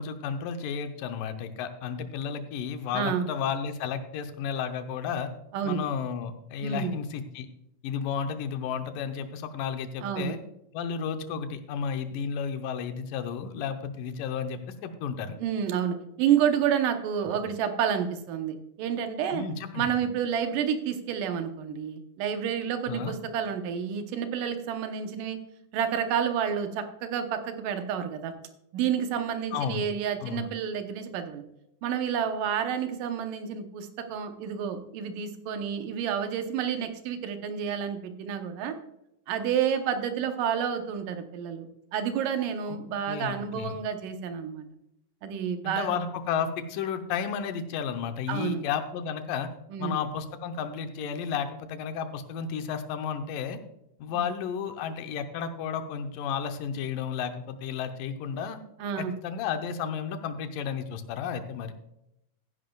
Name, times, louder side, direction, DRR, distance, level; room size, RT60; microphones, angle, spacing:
voice 1, 0.0-5.3 5.6-7.5 7.8-10.4 10.7-15.4 17.4-17.5 19.3-19.8 22.9-23.2 29.5-29.9 30.2-30.5 42.7-42.8 43.1-43.8 45.6-49.5 49.8-53.6 54.0-58.6 59.0-61.7, left 7 dB, 85° left, 8 dB, 2.5 m, -32 dB
voice 2, 2.9-3.2 5.5-5.8 6.6-6.9 10.0-10.3 15.4-19.4 19.8-25.4 25.7-28.3 28.7-31.4 31.8-38.8 39.3-44.7 45.2-46.0 48.3-48.6 49.7-50.0 54.1-54.2 58.8-59.1, right 8 dB, 80° right, 7 dB, 2.6 m, -29 dB
15.0 x 10.5 x 2.3 m, 0.83 s
omnidirectional pair, 3.8 m